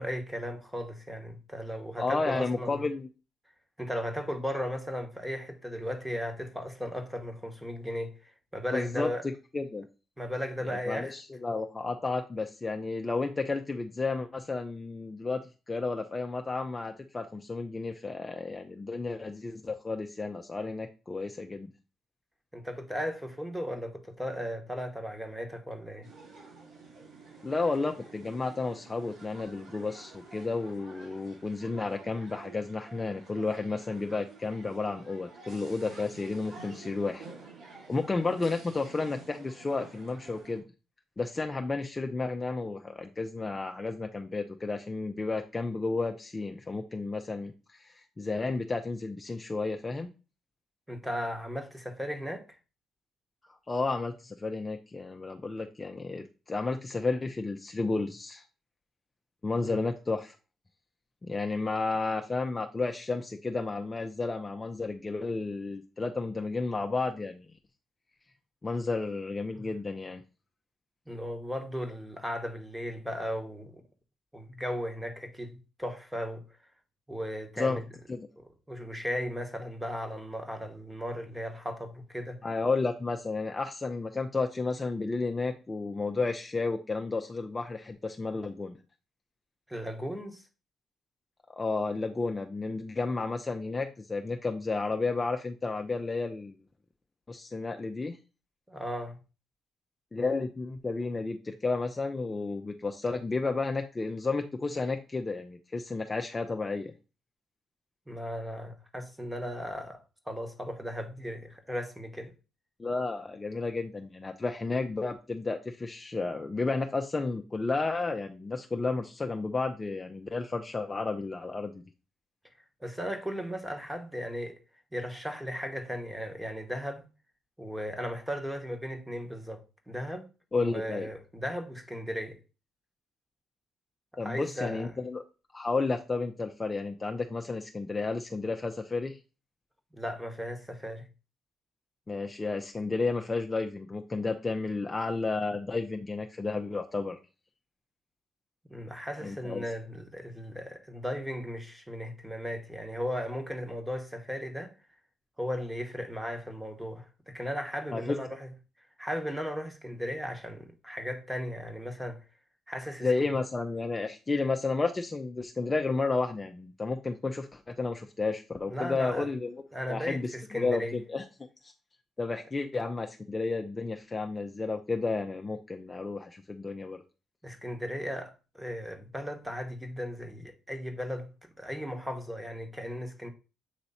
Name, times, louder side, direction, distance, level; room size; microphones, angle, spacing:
voice 1, 0.0-2.8 3.8-9.2 10.2-11.1 22.5-26.1 50.9-52.4 59.6-59.8 69.5-69.6 71.1-73.8 74.3-76.4 77.1-77.8 78.4-82.4 89.7-90.4 98.7-99.2 108.1-112.3 122.8-124.6 124.9-127.1 127.6-130.3 130.6-132.4 134.2-134.9 139.9-141.1 148.7-154.7 155.4-158.5 159.0-162.2 162.7-163.1 168.7-169.3 169.7-171.0 177.4-183.3, equal, 5° right, 1.3 m, -36 dB
voice 2, 2.0-3.1 8.7-9.1 9.5-9.8 10.6-15.4 15.7-21.7 27.4-37.3 37.9-40.6 41.2-50.1 53.7-58.4 59.4-60.3 61.2-67.5 68.6-70.2 77.6-77.8 78.1-78.3 82.4-88.8 91.6-96.6 97.3-98.2 100.1-106.9 112.8-121.8 130.5-131.1 134.2-135.2 135.5-139.2 142.1-147.2 149.2-149.6 157.9-158.2 163.0-169.6 169.9-171.2 171.6-171.7 172.2-177.0, left 3 dB, 25° left, 0.6 m, -32 dB
sound 1, 26.0-40.6, right 4 dB, 70° right, 2.9 m, -50 dB
7.9 x 3.1 x 4.2 m
cardioid pair, 90°, 0 cm